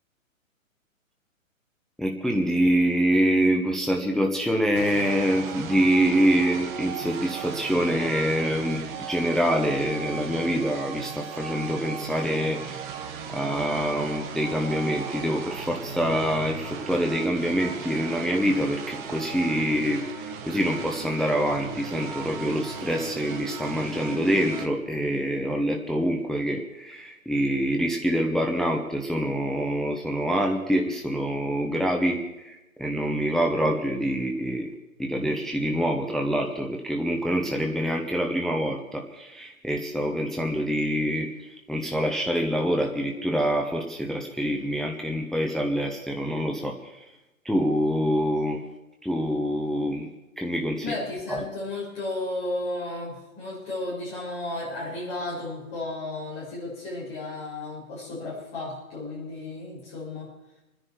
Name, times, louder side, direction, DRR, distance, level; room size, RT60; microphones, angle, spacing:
voice 1, 2.0-12.8 13.3-34.7 35.0-41.3 41.7-46.7 47.5-48.6 49.0-50.1 50.4-50.9 51.3-51.4, equal, ahead, 1 dB, 0.7 m, -25 dB
sound 1, 4.7-24.7, right 6 dB, 35° right, 1.5 m, -37 dB
voice 2, 50.8-60.3, left 2 dB, 35° left, -8 dB, 7.3 m, -33 dB
27.5 x 10.0 x 4.7 m, 0.96 s
figure-of-eight pair, 120°, 41 cm